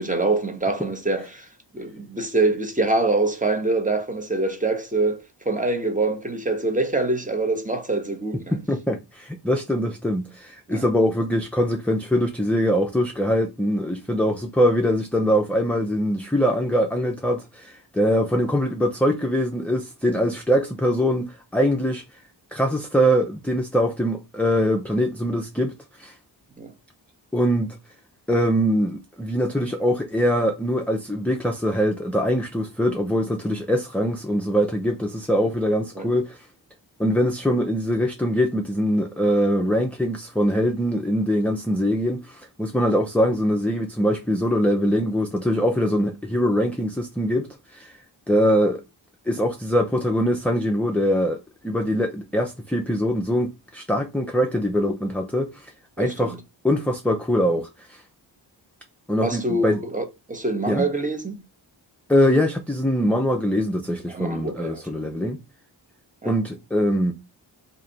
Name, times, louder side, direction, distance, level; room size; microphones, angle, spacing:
voice 1, 0.0-1.5 1.7-5.2 5.4-8.6 10.7-10.8 26.6-26.7 35.9-36.1 56.0-56.4 59.2-61.4 64.1-64.8 66.2-66.4, right 2 dB, 15° right, 0.9 m, -25 dB
voice 2, 8.5-22.0 22.5-26.1 27.3-27.8 28.3-36.4 37.0-48.0 48.3-48.8 49.3-55.7 56.0-56.4 56.6-58.0 59.1-59.8 60.7-60.9 62.1-65.4 66.2-67.1, equal, 5° left, 0.5 m, -23 dB
3.2 x 2.8 x 3.9 m
wide cardioid pair, 60°, 45 cm